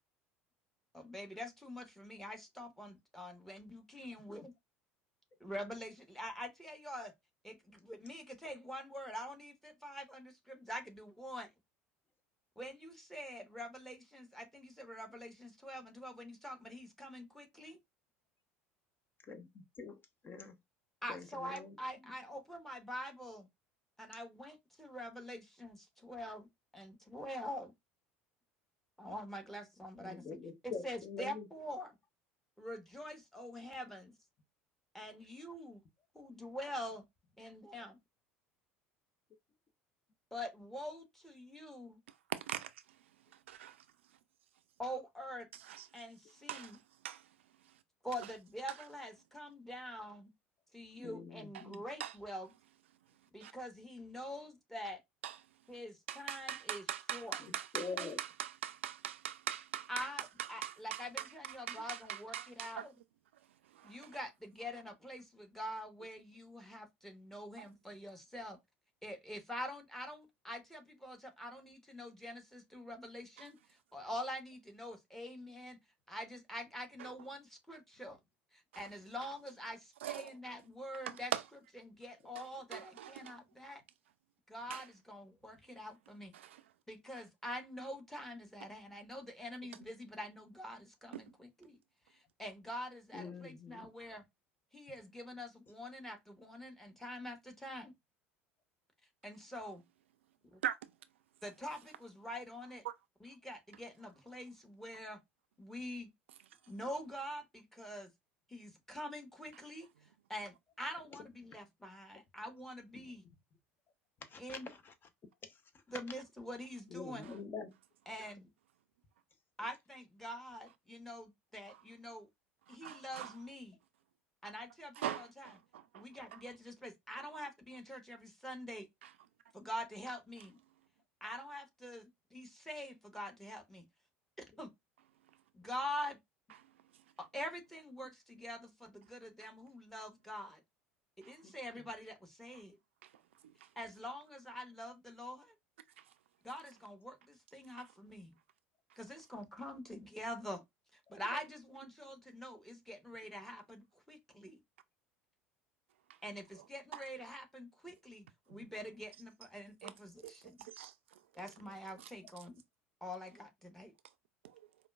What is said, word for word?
Oh, baby, that's too much for me. I stop on on when you came with Revelation. I, I tell y'all, it, with me, it could take one word. I don't need fit five hundred scriptures. I could do one. When you said Revelations, I think you said Revelations twelve and twelve, when you talking about he's coming quickly. twenty-two, yeah, I, so I, twenty-nine. I, I opened my Bible and I went to Revelations twelve and twelve. I don't have my glasses on, but I can see. It says, therefore, rejoice, O heavens, and you who dwell in them. But woe to you, O earth and sea, for the devil has come down to you in great wealth, because he knows that his time is short. Yeah. I, I like I've been telling you, God gonna work it out. You got to get in a place with God where you have to know Him for yourself. If if I don't, I don't. I tell people all the time, I don't need to know Genesis through Revelation. All I need to know is Amen. I just I I can know one scripture, and as long as I stay in that word, that scripture, and get all that I can out of that, God is gonna work it out for me. Because I know time is at hand. I know the enemy is busy, but I know God is coming quickly. And God is at a place now Mm-hmm. where He has given us warning after warning and time after time. And so the topic was right on it. We got to get in a place where we know God because He's coming quickly. And I don't want to be left behind. I want to be in the midst of what He's doing. And I thank God, you know, that, you know, He loves me. And I tell people all the time, we got to get to this place. I don't have to be in church every Sunday for God to help me. I don't have to be saved for God to help me. God, everything works together for the good of them who love God. It didn't say everybody that was saved. As long as I love the Lord, God is going to work this thing out for me because it's going to come together. But I just want y'all to know it's getting ready to happen quickly. And if it's getting ready to happen quickly, we better get in, a, in, in position. That's my outtake on all I got tonight.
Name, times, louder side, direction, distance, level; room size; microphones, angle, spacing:
voice 1, 0.9-4.4 5.4-7.1 7.4-11.5 12.6-17.8 21.0-23.5 24.0-27.7 29.0-30.4 30.6-32.0 32.6-34.1 34.9-35.8 36.1-37.0 37.4-38.0 40.3-42.0 44.8-45.5 45.9-46.8 48.0-50.3 50.7-52.5 53.3-55.0 55.7-57.4 59.9-63.0 63.8-68.6 69.0-75.8 76.1-78.2 78.5-81.3 81.8-83.8 84.5-86.3 86.9-91.8 92.1-94.2 94.7-97.9 99.2-99.8 100.5-100.6 101.4-102.8 103.2-105.2 105.6-106.1 106.7-108.1 108.5-113.2 114.4-114.7 115.9-117.4 118.1-118.5 119.6-122.3 122.7-123.8 124.4-125.6 125.9-128.9 129.5-130.6 131.2-133.8 134.4-134.7 135.5-136.2 137.2-140.6 141.2-142.8 143.8-145.6 146.4-148.3 149.0-150.6 150.9-154.6 156.2-160.6 161.3-162.6 163.0-163.9, equal, 5° left, 1.2 m, -45 dB
voice 2, 19.3-20.0 20.2-20.5 21.1-21.7 30.0-31.4 51.0-51.8 57.4-58.2 93.1-93.9 114.3-114.9 116.9-117.7, left 5 dB, 30° left, 0.8 m, -45 dB
voice 3, 56.1-59.9 60.6-61.0 61.7-62.7 80.0-80.3 82.7-83.1 84.7-84.8 100.6-100.8 122.8-123.3 125.0-125.5 160.6-160.9, right 11 dB, 65° right, 0.4 m, -41 dB
4.9 x 2.5 x 2.4 m
figure-of-eight pair, 70°, 7 cm